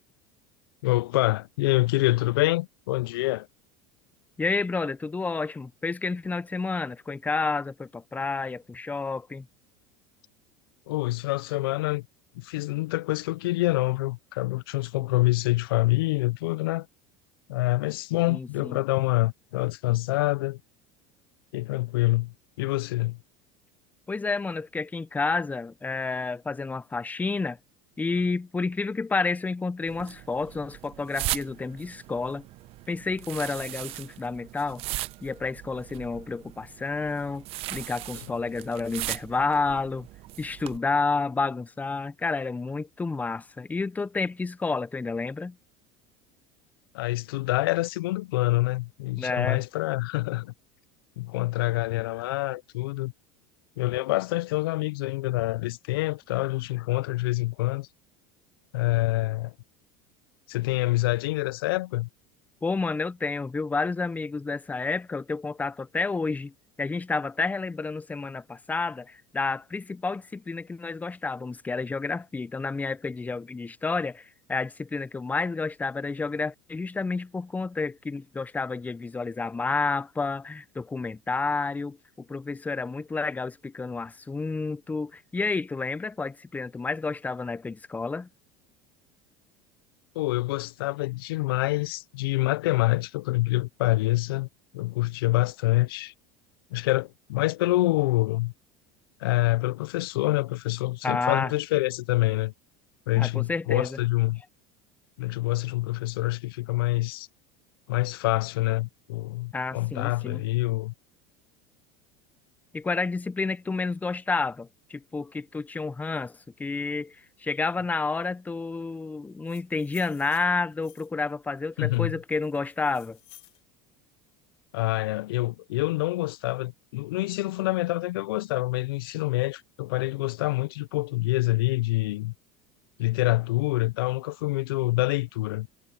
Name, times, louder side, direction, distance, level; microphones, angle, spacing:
voice 1, 0.8-3.5 10.9-12.1 12.4-16.9 17.5-20.6 21.5-22.3 22.6-23.2 46.9-50.5 51.2-53.1 53.8-57.9 58.7-59.5 60.5-62.1 90.2-94.5 94.7-96.1 96.7-98.5 99.2-102.5 103.1-104.4 105.2-107.3 107.9-110.9 121.8-122.1 124.7-132.3 133.0-135.7, left 19 dB, 85° left, 0.4 m, -26 dB
voice 2, 4.4-9.5 18.3-18.8 24.1-27.6 28.0-32.4 32.9-34.8 35.2-37.4 37.7-40.1 40.4-45.6 49.2-49.6 62.6-66.5 66.8-88.3 101.0-101.5 103.2-104.0 109.5-110.4 112.7-123.2, left 4 dB, 15° left, 0.6 m, -30 dB
sound 1, 29.9-40.8, right 17 dB, 55° right, 0.7 m, -38 dB
sound 2, 119.2-121.3 121.9-123.6, left 15 dB, 55° left, 2.9 m, -54 dB
supercardioid pair, 95°, 12 cm